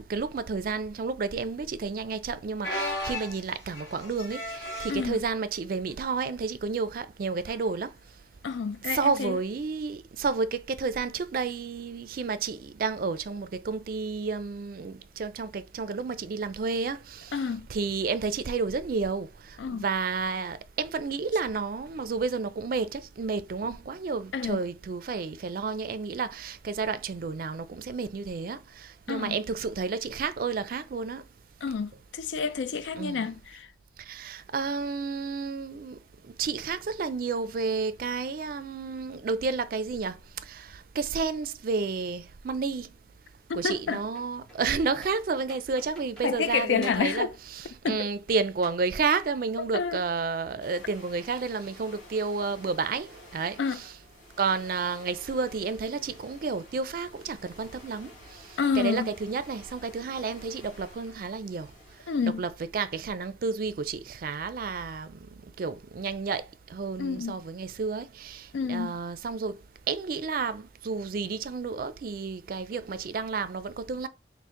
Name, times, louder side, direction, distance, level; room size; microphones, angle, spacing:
voice 1, 0.0-7.9 8.8-17.4 17.7-31.2 33.0-33.3 34.1-36.0 36.4-40.2 40.5-42.9 43.5-53.9 54.4-61.7 62.2-65.3 65.6-66.4 66.7-69.6 69.9-74.1, right 4 dB, 50° right, 0.3 m, -31 dB
sound 1, 2.6-5.1 5.9-6.1 6.4-6.5 7.5-7.7 9.3-9.4, left 1 dB, 65° left, 1.0 m, -35 dB
voice 2, 8.4-9.4 17.3-17.7 19.6-19.8 24.3-24.6 29.1-29.4 31.6-33.7 43.5-44.0 46.2-47.3 47.8-48.1 49.7-50.0 53.6-53.8 58.6-59.1 62.1-62.4 67.0-67.4 68.5-68.9, left 5 dB, 85° left, 0.4 m, -29 dB
sound 2, 44.1-44.8 45.0-47.3 47.6-47.7 48.6-48.8, right 1 dB, 5° left, 0.8 m, -51 dB
sound 3, 50.6-62.6, left 2 dB, 45° left, 1.6 m, -52 dB
4.3 x 2.1 x 3.6 m
head